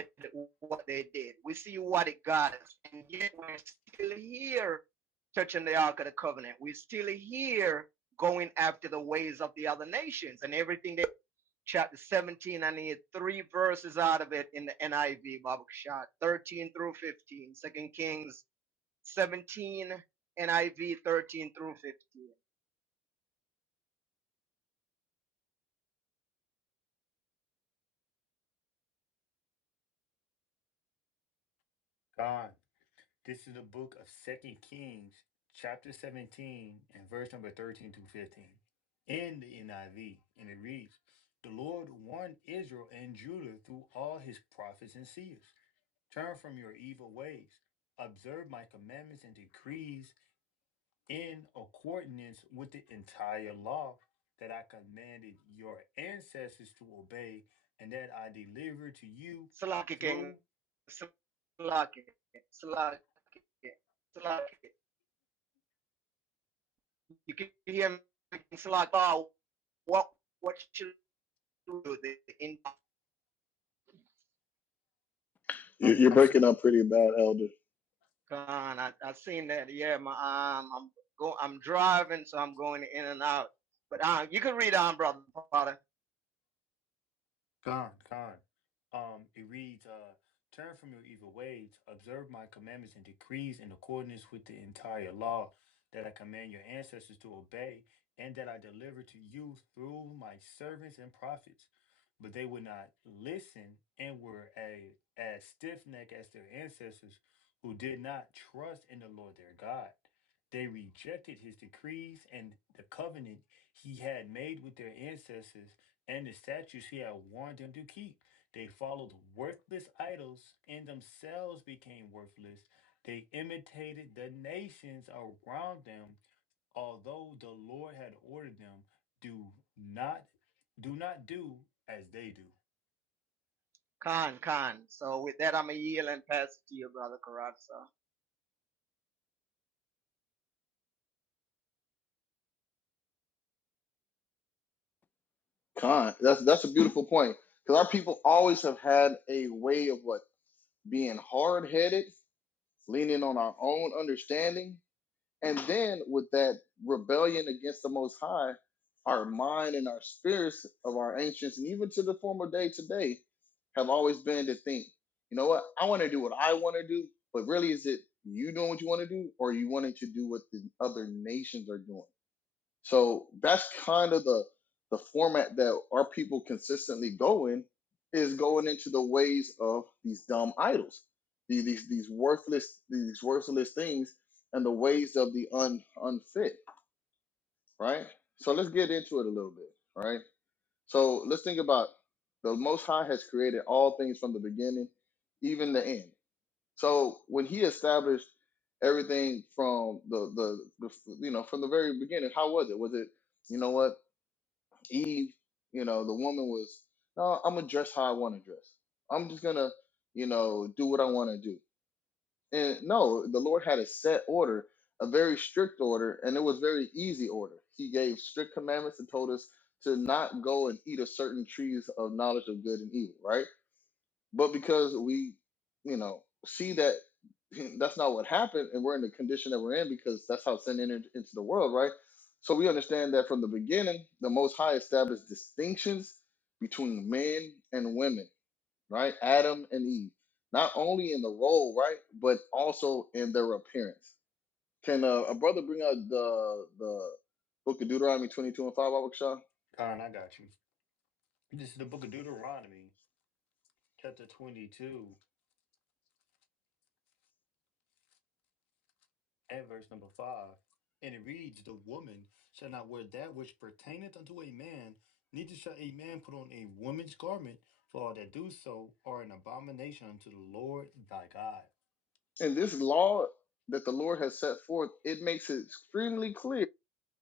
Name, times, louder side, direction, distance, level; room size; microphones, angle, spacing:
voice 1, 0.0-3.6 4.0-4.8 5.3-7.8 8.2-11.1 11.7-18.4 19.1-20.0 20.4-22.3 59.6-60.3 60.9-61.1 61.6-62.0 62.6-63.0 63.6-63.7 64.2-64.5 67.4-68.0 68.3-69.3 69.9-70.0 70.4-70.9 71.7-72.7 78.3-80.9 81.2-83.5 83.9-85.8 134.0-137.9, right 7 dB, 40° right, 0.6 m, -34 dB
voice 2, 32.2-32.5 33.2-35.2 35.5-38.6 39.1-45.5 46.1-47.5 48.0-50.1 51.1-54.0 54.4-57.4 57.8-59.5 60.0-60.4 75.8-76.3 87.6-88.4 88.9-90.1 90.5-95.5 95.9-101.5 102.2-107.2 107.6-109.9 110.5-126.1 126.7-128.8 129.2-130.2 130.8-132.5 249.8-250.5 251.5-252.9 254.0-255.1 259.5-260.6 261.0-264.9 265.3-267.6 267.9-271.7, left 9 dB, 80° left, 0.7 m, -44 dB
voice 3, 75.5-77.5 145.8-147.4 147.7-150.2 150.9-152.1 152.9-154.8 155.4-158.6 159.1-163.2 163.7-164.9 165.3-167.1 167.3-168.0 168.2-172.0 172.8-174.5 174.9-177.6 178.1-181.0 181.5-184.1 184.5-186.6 187.8-188.1 188.4-189.7 190.0-190.2 190.9-191.9 192.4-194.9 195.4-196.1 196.8-198.3 198.8-203.1 203.5-204.0 204.8-205.3 205.7-206.8 207.2-208.6 209.1-209.8 210.2-211.6 212.5-214.7 215.0-219.5 219.8-223.5 224.3-225.3 225.8-227.0 227.5-232.0 232.4-236.1 236.7-238.3 238.9-240.1 240.5-243.9 244.8-247.2 247.7-249.4 272.4-273.3 273.7-276.7, left 6 dB, 30° left, 0.4 m, -30 dB
3.2 x 2.5 x 3.9 m
hypercardioid pair, 80°, 6 cm